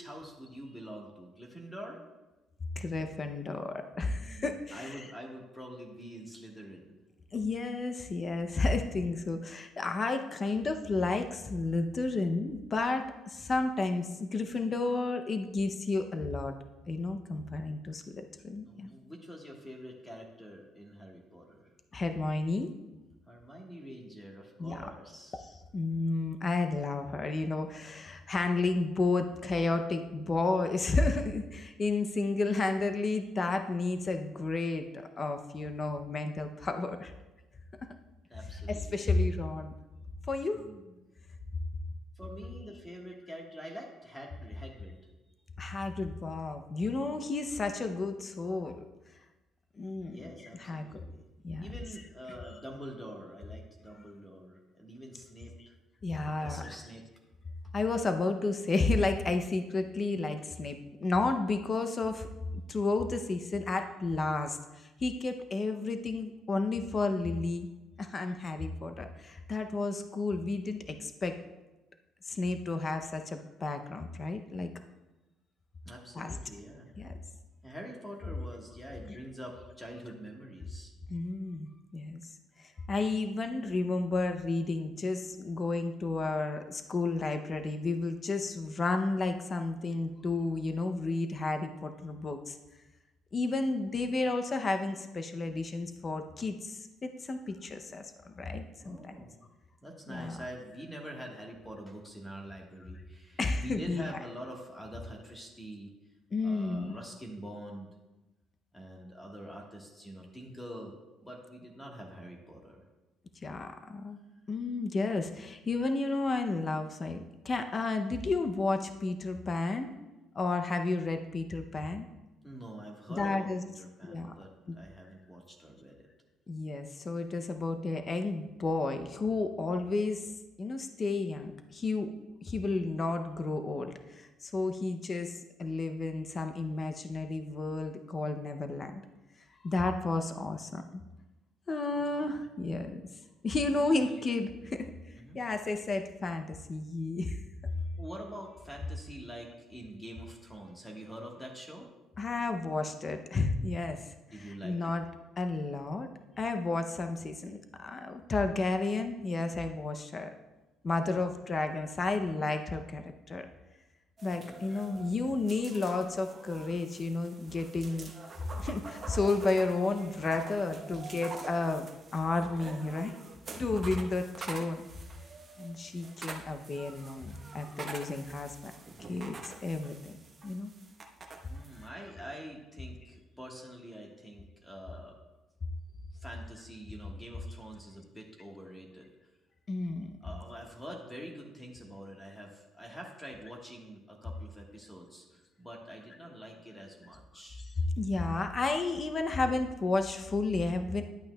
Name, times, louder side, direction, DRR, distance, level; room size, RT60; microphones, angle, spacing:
voice 1, 0.0-2.0 4.0-6.9 10.4-10.5 18.6-21.7 23.3-25.4 38.3-39.2 40.5-41.0 42.2-45.0 47.1-47.3 50.1-51.3 51.6-55.7 56.2-57.0 75.8-76.9 77.6-80.9 82.7-82.9 98.8-99.4 99.8-105.9 106.4-107.9 108.7-110.9 111.2-112.8 122.4-126.1 141.9-142.4 143.5-144.1 145.1-145.4 147.9-151.9 154.3-154.9 156.1-156.2 161.1-161.2 164.3-164.7 181.4-185.2 186.1-189.1 190.2-197.6, equal, 10° left, 0 dB, 1.3 m, -46 dB
voice 2, 2.8-5.0 7.3-16.6 16.9-18.9 21.9-22.7 24.6-24.8 25.7-37.1 37.8-37.9 38.7-39.7 40.3-40.6 45.6-48.8 49.8-50.3 50.6-50.9 51.4-51.7 56.0-56.7 57.7-62.3 62.7-67.7 68.0-71.4 72.3-74.7 76.2-76.3 77.0-77.1 81.1-82.2 82.6-92.6 93.3-99.1 100.1-100.4 103.4-104.0 106.3-107.0 113.4-114.2 114.5-119.9 120.3-122.1 123.1-123.6 124.0-124.3 124.7-124.8 126.5-130.3 130.6-132.1 132.4-139.0 139.6-140.8 141.7-143.0 143.4-144.9 145.3-147.4 152.2-155.0 155.4-156.1 156.4-160.3 160.8-163.5 164.2-168.1 168.6-173.2 173.5-174.8 175.6-178.7 179.1-180.1 180.4-180.7 189.7-190.2 197.8-201.0, left 3 dB, 30° left, 7 dB, 0.5 m, -32 dB
sound 1, 164.2-181.9, right 3 dB, 25° right, 0.9 m, -46 dB
11.5 x 8.6 x 2.2 m, 1.1 s
cardioid pair, 140°, 0 cm